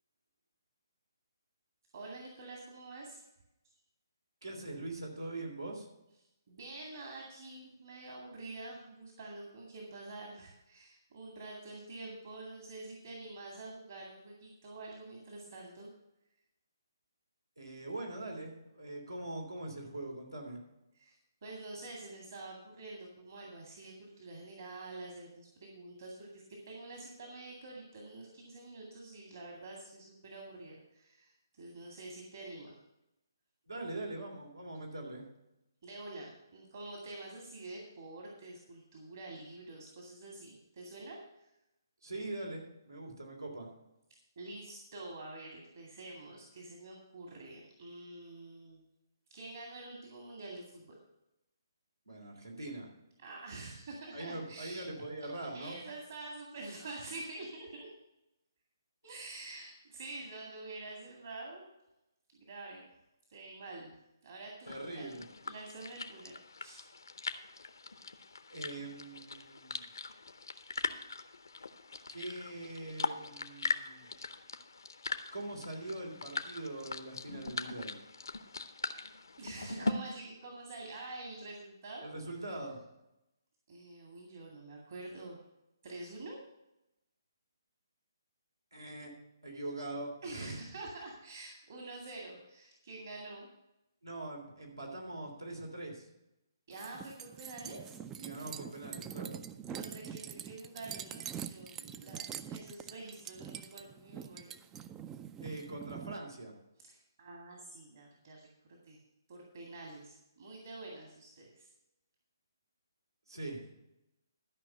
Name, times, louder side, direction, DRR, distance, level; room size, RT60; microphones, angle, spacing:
voice 1, 1.9-3.2 6.5-15.9 20.9-32.8 35.8-41.5 44.4-48.8 49.3-51.0 53.2-54.8 55.3-57.9 59.0-61.7 62.3-62.9 63.3-63.9 64.2-65.1 65.4-66.9 79.4-82.1 83.7-85.4 85.8-86.4 90.2-93.5 96.7-98.0 99.7-104.6 106.9-109.0 109.3-111.7, right 2 dB, 50° right, -1 dB, 2.1 m, -47 dB
voice 2, 4.4-5.9 17.6-20.6 33.7-35.3 42.0-43.7 52.1-52.9 54.1-55.8 64.7-65.2 68.5-69.9 72.1-74.1 75.3-78.0 82.0-82.8 88.7-89.1 89.4-90.6 94.0-96.1 98.2-99.4 105.4-106.5 113.3-113.7, right 2 dB, 85° right, 0 dB, 3.1 m, -42 dB
sound 1, 64.7-79.9, left 4 dB, 70° left, 0.7 m, -41 dB
Wind chimes, 96.7-106.2, right 9 dB, 15° right, 0.3 m, -44 dB
12.5 x 5.5 x 6.6 m, 0.89 s
figure-of-eight pair, 140°, 2 cm